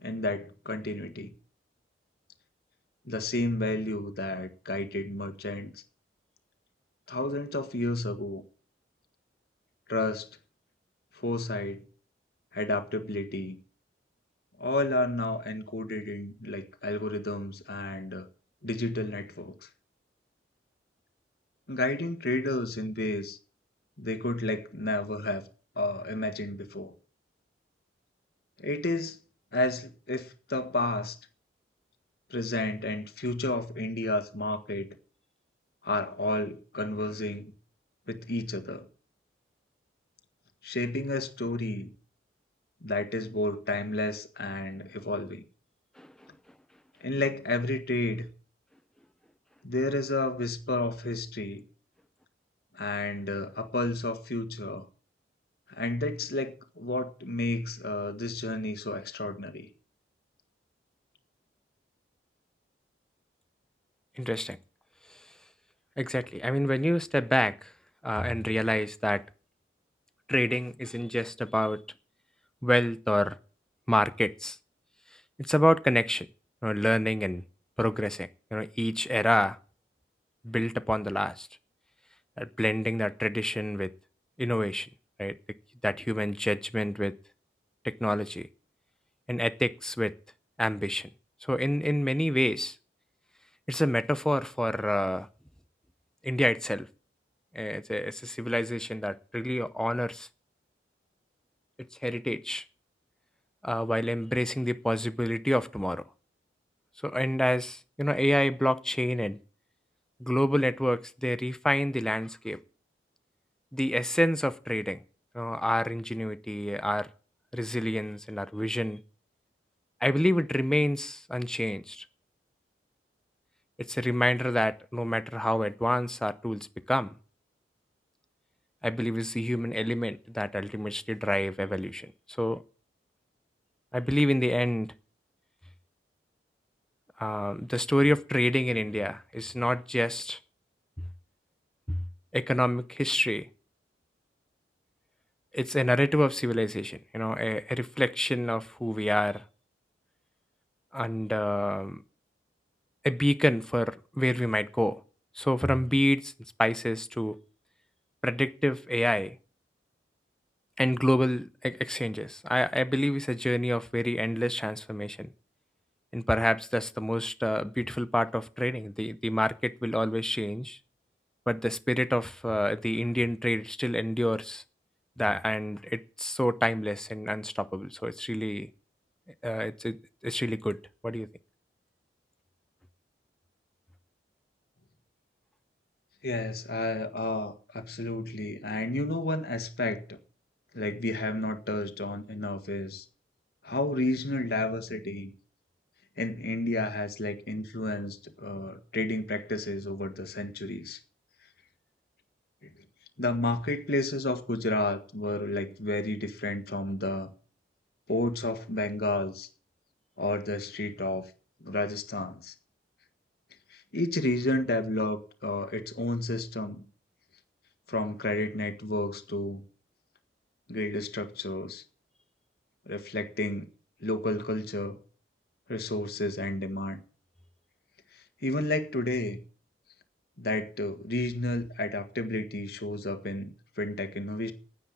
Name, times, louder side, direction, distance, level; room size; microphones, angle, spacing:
voice 1, 0.0-1.3 3.0-5.7 7.1-8.4 9.9-10.3 11.1-11.8 12.5-13.6 14.6-18.3 18.6-19.7 21.7-23.4 24.0-25.4 25.8-26.9 28.6-29.2 29.5-31.1 32.3-34.9 35.8-37.5 38.1-38.9 40.6-41.9 42.8-45.4 47.0-48.3 49.6-51.6 52.7-54.9 55.7-59.7 186.2-190.2 190.7-193.0 193.6-195.3 196.2-201.0 202.6-202.7 203.2-207.3 208.1-209.5 210.2-211.3 211.6-212.5 213.7-216.8 217.9-219.6 220.7-221.8 222.9-223.7 224.0-225.0 225.7-227.0 228.4-229.4 230.4-234.5, left 2 dB, 60° left, 1.6 m, -31 dB
voice 2, 64.2-64.6 66.0-67.7 68.0-69.2 70.3-71.8 72.6-73.4 73.9-74.6 75.4-76.3 76.6-77.4 77.8-79.6 80.4-81.5 82.4-83.9 84.4-84.9 85.2-85.3 85.8-87.1 87.8-88.5 89.3-90.1 90.6-91.1 91.4-92.8 93.7-95.3 96.2-96.9 97.5-100.3 102.0-102.6 103.6-106.0 107.0-109.4 110.2-112.6 113.7-115.0 115.3-117.1 117.5-119.0 120.0-122.0 123.9-127.1 128.8-132.1 132.4-132.6 133.9-134.9 137.2-140.4 141.9-142.0 142.3-143.5 145.5-149.4 150.9-152.0 153.0-155.0 155.4-156.3 156.6-157.4 158.2-159.4 160.8-165.3 166.1-170.8 171.5-174.6 175.2-178.7 179.4-180.0 180.2-180.8 181.0-181.3, equal, 5° left, 0.6 m, -28 dB
9.9 x 9.5 x 8.7 m
head